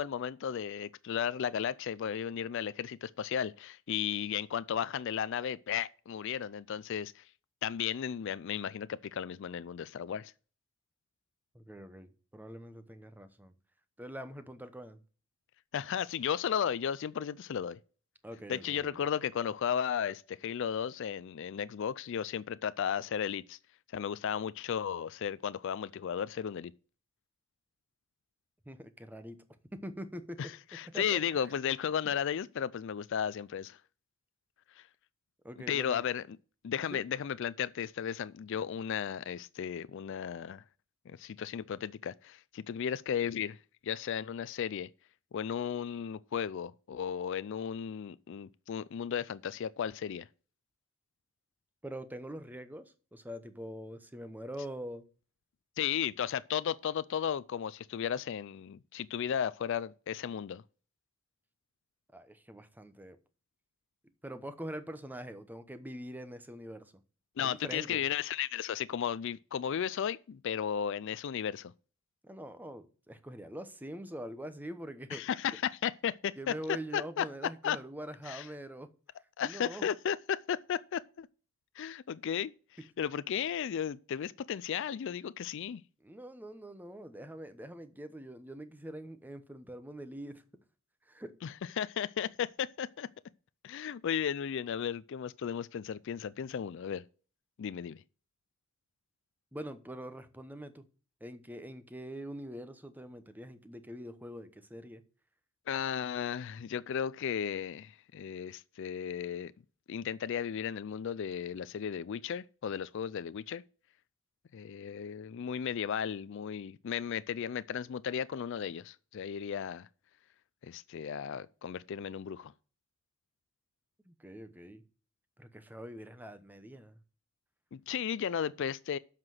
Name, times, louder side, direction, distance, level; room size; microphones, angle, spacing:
voice 1, 0.0-7.2 7.6-10.3 15.7-17.8 18.5-23.6 23.9-26.7 30.4-33.8 34.8-34.9 35.7-36.4 36.6-40.6 41.2-43.6 43.8-44.9 45.3-50.3 55.8-60.6 67.4-71.7 75.1-76.5 76.9-77.3 77.6-77.8 78.3-78.5 79.4-81.3 81.8-82.5 83.0-85.8 91.4-93.1 93.6-97.0 97.6-98.0 105.7-109.5 109.9-113.6 114.5-119.9 120.6-122.5 127.7-129.0, left 8 dB, 60° left, 0.4 m, -35 dB
voice 2, 11.5-13.5 14.0-15.0 18.2-19.0 28.7-29.4 29.7-30.4 30.9-31.2 35.4-36.0 36.9-37.0 51.8-55.0 62.1-63.2 64.2-66.9 67.4-68.0 72.2-75.3 76.4-78.9 79.4-79.9 86.0-90.4 91.1-91.3 99.5-100.8 101.2-105.0 124.1-124.8 125.4-127.0, equal, 10° right, 0.8 m, -44 dB
7.8 x 5.8 x 7.5 m
head